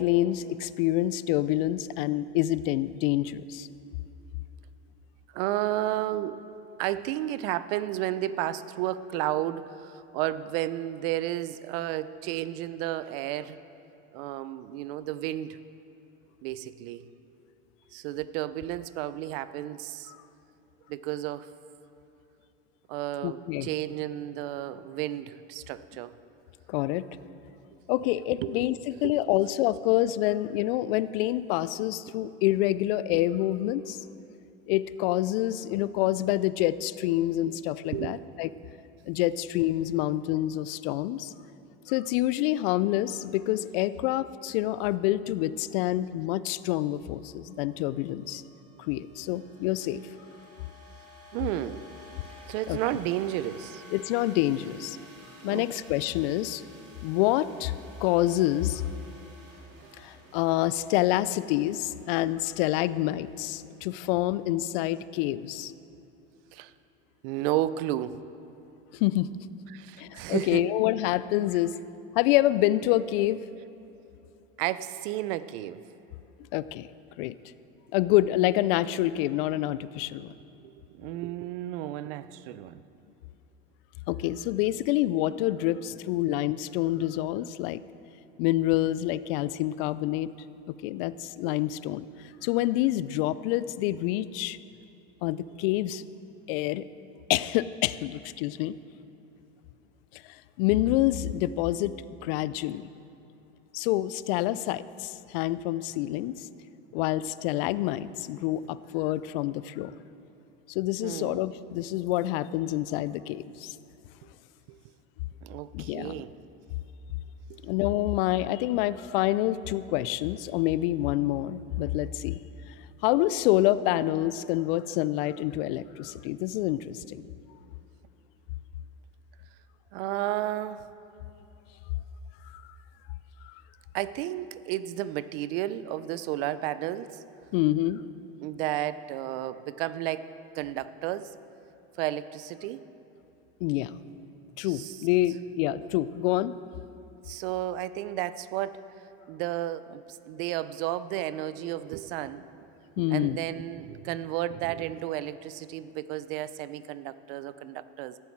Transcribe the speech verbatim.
planes experience turbulence, and is it dan- dangerous? Um, I think it happens when they pass through a cloud or when there is a change in the air, um, you know, the wind, basically. So the turbulence probably happens because of a Okay, change in the wind structure. got it. Okay, it basically also occurs when, you know, when plane passes through irregular air movements, it causes, you know, caused by the jet streams and stuff like that, like jet streams, mountains, or storms. So it's usually harmless because aircrafts, you know, are built to withstand much stronger forces than turbulence creates. So you're safe. So it's Okay. not dangerous. It's not dangerous. My next Okay. question is, what causes uh, stellicities and stalagmites to form inside caves? No clue. Okay, you know what happens is, have you ever been to a cave? I've seen a cave. Okay, great. A good, like a natural cave, not an artificial one. Mm, no, a natural one. Okay, so basically, water drips through limestone dissolves like minerals like calcium carbonate. Okay, that's limestone. So when these droplets they reach uh, the cave's air, excuse me, minerals deposit gradually. So stalactites hang from ceilings, while stalagmites grow upward from the floor. So this is sort of this is what happens inside the caves. Yeah. Okay. No, my I think my final two questions, or maybe one more, but let's see. How do solar panels convert sunlight into electricity? This is interesting. Uh, I think it's the material of the solar panels that uh, become like conductors for electricity. Yeah, true. They yeah, true. Go on. So I think that's what the they absorb the energy of the sun and then convert that into electricity because they are semiconductors or conductors.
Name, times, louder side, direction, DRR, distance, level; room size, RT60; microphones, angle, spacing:
voice 1, 0.0-3.7 20.1-20.2 23.2-23.7 26.7-27.0 27.9-34.0 34.7-38.5 39.1-41.3 41.9-48.4 48.8-50.0 52.7-52.8 53.9-55.0 55.4-56.6 57.0-57.7 58.0-58.8 60.0-65.7 69.0-69.3 70.0-71.8 72.1-73.4 76.5-76.9 77.2-77.3 77.9-80.3 84.1-87.8 88.4-90.3 90.7-92.1 92.4-94.6 95.2-96.0 96.5-96.9 97.3-98.8 100.1-101.9 102.2-102.9 103.7-106.5 106.9-109.9 110.7-113.7 115.7-116.1 117.6-122.4 123.0-127.3 132.5-132.6 133.4-133.5 137.5-138.0 143.6-144.0 144.6-146.6 153.0-153.4, left 15 dB, 75° left, 17 dB, 0.5 m, -27 dB
voice 2, 5.3-6.4 6.8-13.6 14.1-15.6 16.4-17.1 17.9-20.1 20.9-21.5 22.9-26.1 28.3-28.7 29.0-29.2 37.5-37.6 37.9-38.2 38.6-38.7 51.3-51.8 52.5-53.8 55.5-55.7 66.5-66.7 67.2-68.2 69.7-70.7 74.6-75.8 80.6-82.8 91.4-91.5 111.0-111.4 114.7-114.8 115.4-116.3 117.5-117.6 129.9-130.9 133.9-137.2 138.4-140.3 140.5-141.3 142.0-142.8 144.6-145.0 147.2-148.8 149.3-152.7 153.0-158.2, right 14 dB, 70° right, 15 dB, 0.6 m, -32 dB
sound 1, 46.4-64.7, equal, 50° right, 3.2 m, -54 dB
14.5 x 10.5 x 4.5 m, 2.9 s
supercardioid pair, 100°, 29 cm